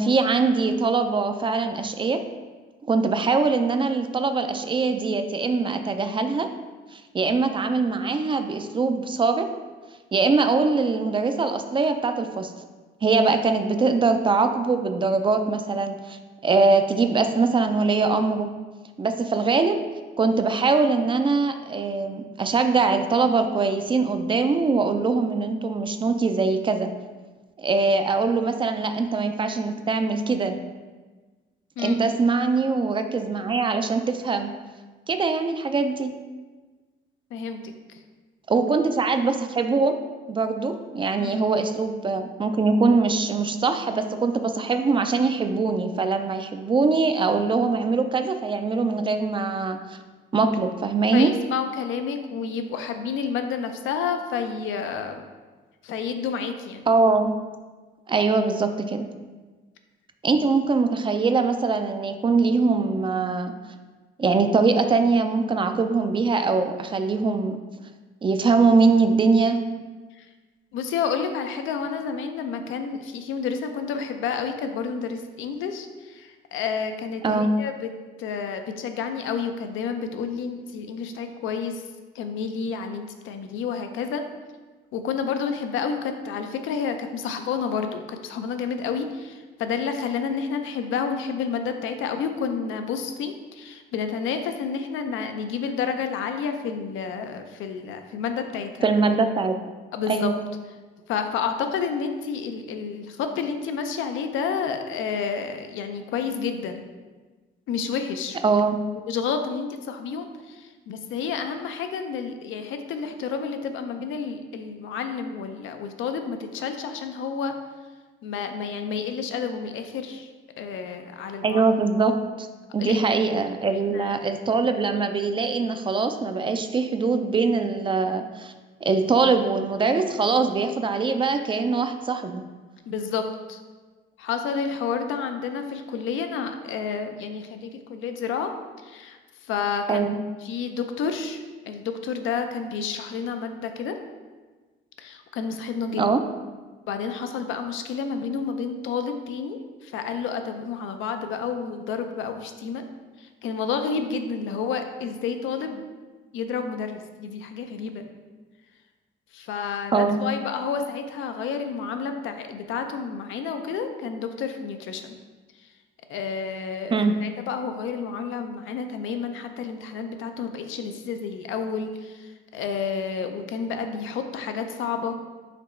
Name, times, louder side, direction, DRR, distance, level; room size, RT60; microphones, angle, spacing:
voice 1, 0.0-2.2 2.9-6.5 6.9-9.5 10.1-12.5 13.0-16.2 16.4-18.5 19.0-19.8 20.2-26.9 27.6-30.6 31.8-34.5 35.1-36.2 38.5-40.0 40.3-50.0 50.3-51.3 56.9-57.3 58.1-59.1 60.2-63.5 64.2-67.6 68.2-69.6 77.2-77.5 98.8-99.6 100.1-100.4 108.4-108.8 121.4-122.5 122.7-128.5 128.8-132.4 139.9-140.2 146.0-146.2 159.9-160.3 166.9-167.1, right 4 dB, 25° right, 8 dB, 0.4 m, -22 dB
voice 2, 37.3-38.0 41.2-41.5 51.1-55.3 55.8-56.8 70.2-70.3 70.7-77.9 78.2-81.8 82.1-84.2 84.9-98.9 99.9-100.4 101.1-106.8 107.7-108.4 109.1-117.5 118.2-120.3 120.6-121.6 122.8-123.1 123.9-124.1 132.9-133.2 133.5-133.6 134.2-138.5 138.8-140.1 140.4-144.0 145.0-146.1 146.9-152.8 153.2-155.8 156.3-158.0 159.3-165.1 166.1-166.9 167.2-175.2, left 6 dB, 80° left, 7 dB, 0.5 m, -30 dB
4.1 x 3.0 x 4.3 m, 1.3 s
cardioid pair, 90°, 20 cm